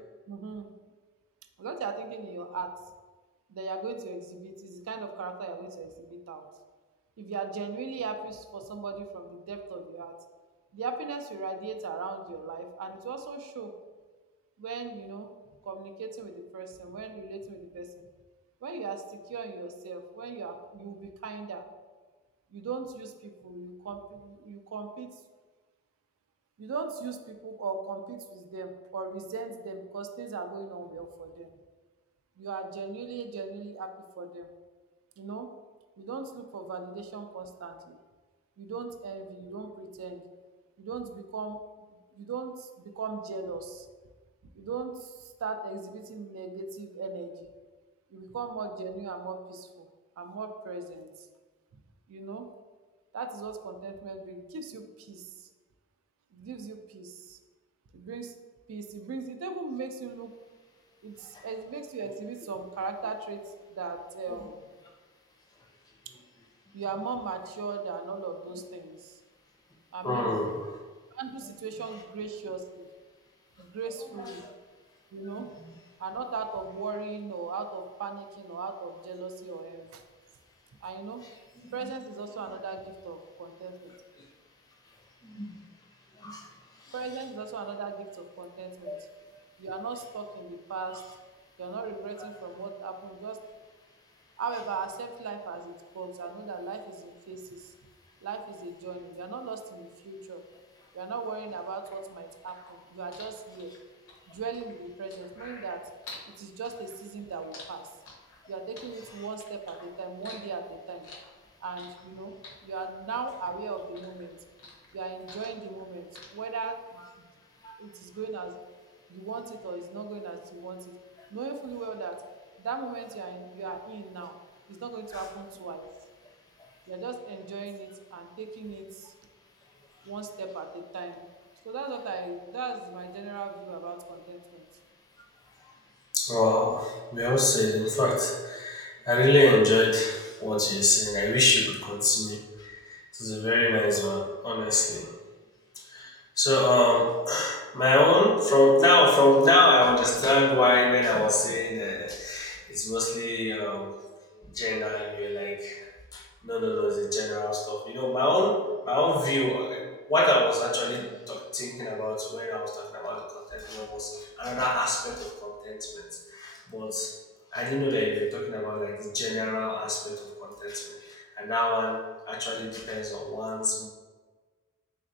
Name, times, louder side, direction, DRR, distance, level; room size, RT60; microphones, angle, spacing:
voice 1, 0.3-0.7 1.6-2.7 3.5-6.5 7.2-10.1 10.7-13.7 14.6-15.3 15.6-18.1 18.6-21.6 22.5-25.1 26.6-31.5 32.4-34.5 35.2-35.5 36.0-38.0 38.6-40.2 40.8-43.9 44.5-47.5 48.1-49.9 50.2-51.1 52.1-52.5 53.1-55.3 56.3-57.4 57.9-58.4 58.7-60.3 61.0-63.4 63.7-64.7 66.7-69.2 69.9-70.4 71.1-72.9 73.6-74.4 75.1-75.5 76.0-80.0 80.8-81.3 81.7-83.9 86.9-89.1 89.6-91.0 91.6-93.4 94.4-97.7 98.2-100.4 100.9-103.7 104.3-105.8 106.3-107.8 108.5-111.1 111.6-112.3 112.6-114.4 114.9-117.3 117.8-118.5 119.1-120.9 121.3-122.2 122.6-124.3 124.7-125.9 126.9-129.1 130.0-131.2 131.6-134.7, right 4 dB, 85° right, 7 dB, 0.4 m, -38 dB
voice 2, 70.0-70.8 74.2-74.3 81.6-81.8 85.3-85.6 86.1-86.5 86.8-86.9 88.9-89.0 92.2-92.3 117.6-117.7 125.1-125.2 136.1-145.1 145.8-153.9 154.4-167.2 167.5-173.9, left 1 dB, 20° left, 1 dB, 0.5 m, -25 dB
sound 1, 101.8-106.3 106.6-108.4 108.8-109.9 110.2-112.1 112.4-113.5 113.8-115.8 116.1-116.2, left 2 dB, 85° left, 0.9 m, -48 dB
4.1 x 3.3 x 2.6 m, 1.4 s
head